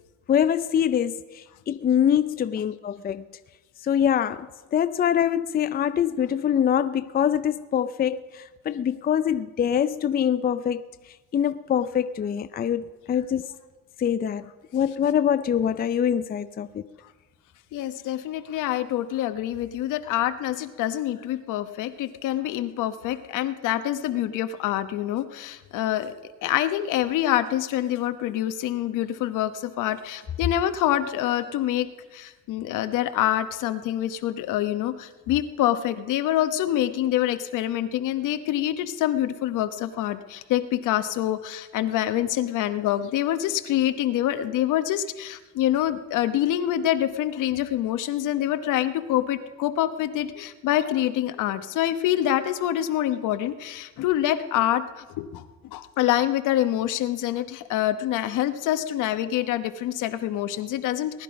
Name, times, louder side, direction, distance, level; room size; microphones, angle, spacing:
voice 1, 0.3-3.2 3.8-10.8 11.3-13.4 14.0-16.8, left 9 dB, 30° left, 0.5 m, -24 dB
voice 2, 17.7-26.1 26.4-55.4 55.7-61.2, left 12 dB, 70° left, 1.2 m, -26 dB
19.5 x 11.0 x 5.2 m
cardioid pair, 115°, 32 cm